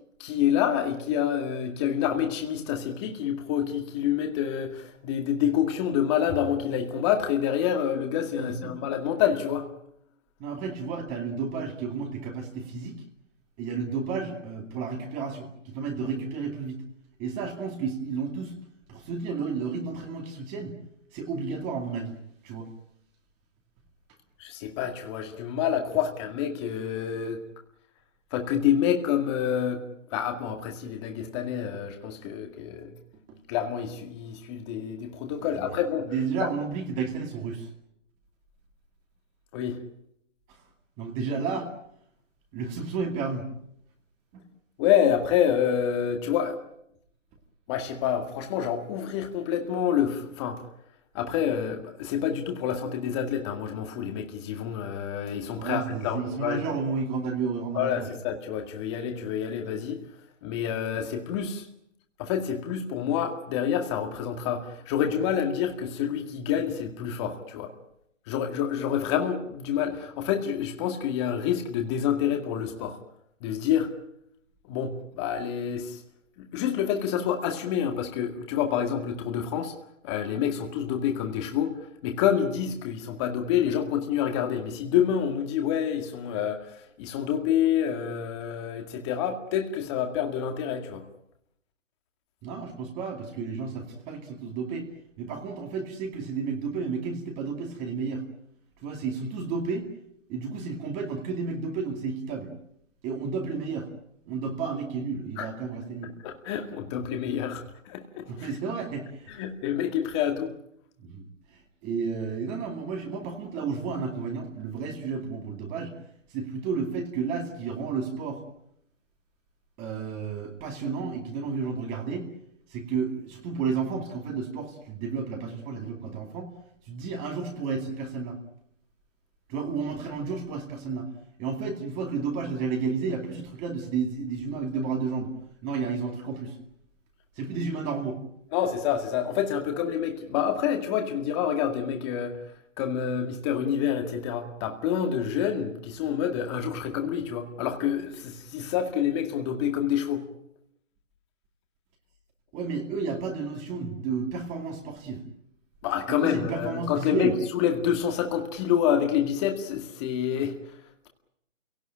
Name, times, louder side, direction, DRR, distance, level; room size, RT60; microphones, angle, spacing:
voice 1, 0.2-9.7 24.4-27.4 28.3-29.8 30.1-32.9 33.5-36.1 36.4-36.5 39.5-39.8 44.8-46.6 47.7-50.6 51.1-56.6 57.7-60.0 60.4-61.7 62.2-67.7 68.3-73.0 73.4-73.9 74.7-76.0 76.4-79.7 80.0-81.8 82.0-91.0 105.4-105.5 106.2-108.5 109.3-110.5 138.5-142.4 142.8-150.3 155.8-160.6, left 9 dB, 20° left, 4 dB, 2.1 m, -27 dB
voice 2, 8.4-8.8 10.4-13.0 13.6-16.8 17.2-18.6 18.9-20.8 21.1-22.1 22.4-22.7 33.3-33.4 35.4-35.7 36.1-37.7 41.0-41.7 42.5-43.5 55.6-58.1 92.4-94.9 95.2-98.2 98.8-99.8 100.3-102.5 103.0-103.9 104.3-106.1 108.3-109.3 111.0-115.9 116.3-118.4 119.8-122.3 122.7-126.5 126.9-128.4 129.5-131.1 131.4-135.3 135.6-136.6 137.4-138.2 152.5-155.2 156.1-157.4, right 5 dB, 20° right, 4 dB, 2.4 m, -32 dB
27.5 x 17.5 x 8.9 m, 0.74 s
hypercardioid pair, 160°, 37 cm